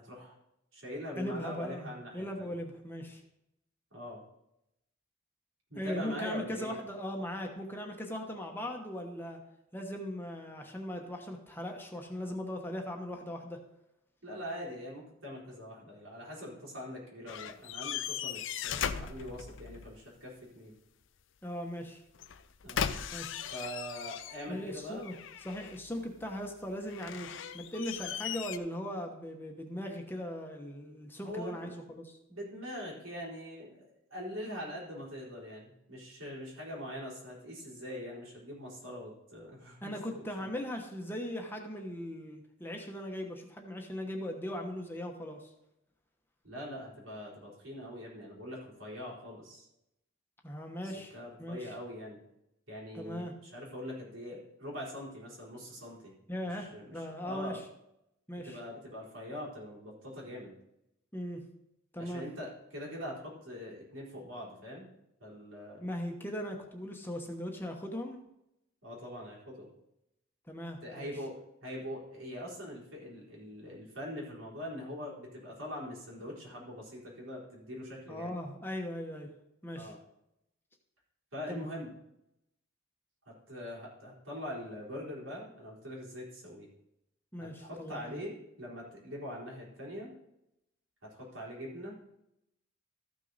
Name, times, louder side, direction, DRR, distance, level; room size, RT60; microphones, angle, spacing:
voice 1, 0.0-0.3 0.7-2.5 3.9-4.2 5.7-6.8 14.2-20.8 22.6-22.9 23.5-25.1 31.2-31.6 32.3-40.5 46.4-49.7 50.8-52.2 52.7-56.1 56.4-57.6 58.4-60.5 62.0-64.9 65.2-65.8 68.8-69.7 70.8-71.4 71.6-78.4 79.8-80.0 81.3-81.9 83.3-86.7 87.4-90.1 91.1-92.1, equal, 85° right, -4 dB, 4.1 m, -43 dB
voice 2, 1.2-3.2 5.7-9.4 9.7-13.6 21.4-22.0 23.1-23.4 24.5-25.1 25.4-32.2 39.8-45.5 50.4-51.1 51.4-51.7 52.9-53.3 56.3-57.6 58.3-58.6 61.1-61.4 61.9-62.2 65.8-68.2 70.5-71.1 78.1-79.3 79.6-79.9 81.5-81.6 87.3-88.2, equal, 10° left, 2 dB, 1.1 m, -39 dB
creaky wooden door and handle-low, 17.3-19.9 22.2-24.6 25.0-25.9 26.9-28.6, left 8 dB, 70° left, 0.5 m, -38 dB
14.0 x 6.3 x 4.1 m, 0.84 s
head